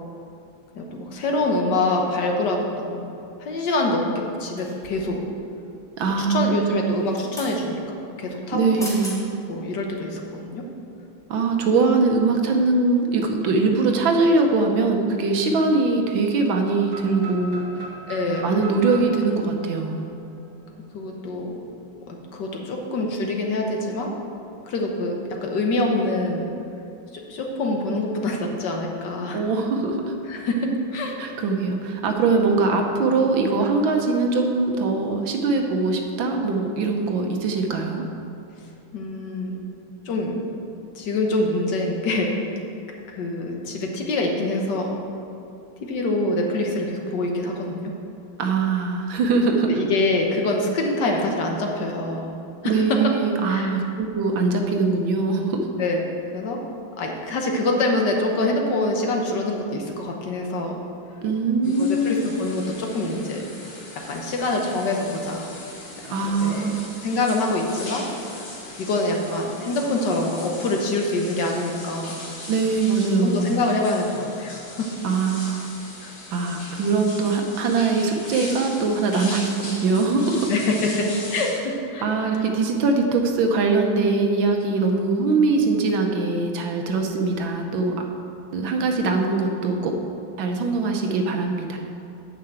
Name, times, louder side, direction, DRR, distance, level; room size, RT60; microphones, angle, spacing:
voice 1, 0.7-3.1 3.4-5.2 6.2-8.9 9.5-10.6 18.1-18.5 20.9-21.6 22.1-24.1 24.6-26.5 27.1-29.4 30.2-31.1 38.9-39.6 40.0-40.4 40.9-42.6 43.1-45.0 45.8-47.9 49.7-52.3 52.6-53.1 53.4-53.8 55.8-56.1 56.3-56.6 57.0-60.7 61.6-63.5 64.1-65.5 66.2-66.7 67.0-68.1 68.8-72.2 73.2-74.9 76.0-76.1 80.5-82.1 82.3-82.4, left 2 dB, 60° left, 1 dB, 1.5 m, -25 dB
sound 1, 4.6-5.1 6.9-7.5 8.5-8.6 8.8-9.2 9.7-9.9, equal, ahead, 2.2 m, -37 dB
voice 2, 6.0-6.9 8.5-9.2 11.3-17.8 18.4-20.1 29.3-30.0 31.2-38.0 48.4-49.7 52.6-55.7 61.2-62.3 66.1-66.9 72.5-73.6 75.0-75.7 76.3-80.5 82.0-87.9 88.5-89.9 90.4-91.8, right 3 dB, 75° right, 3 dB, 1.6 m, -22 dB
sound 2, 16.9-20.7, right 2 dB, 55° right, 2.0 m, -40 dB
sound 3, 61.6-81.6, left 2 dB, 80° left, 3.1 m, -39 dB
8.9 x 5.7 x 7.9 m, 2.7 s
omnidirectional pair, 2.2 m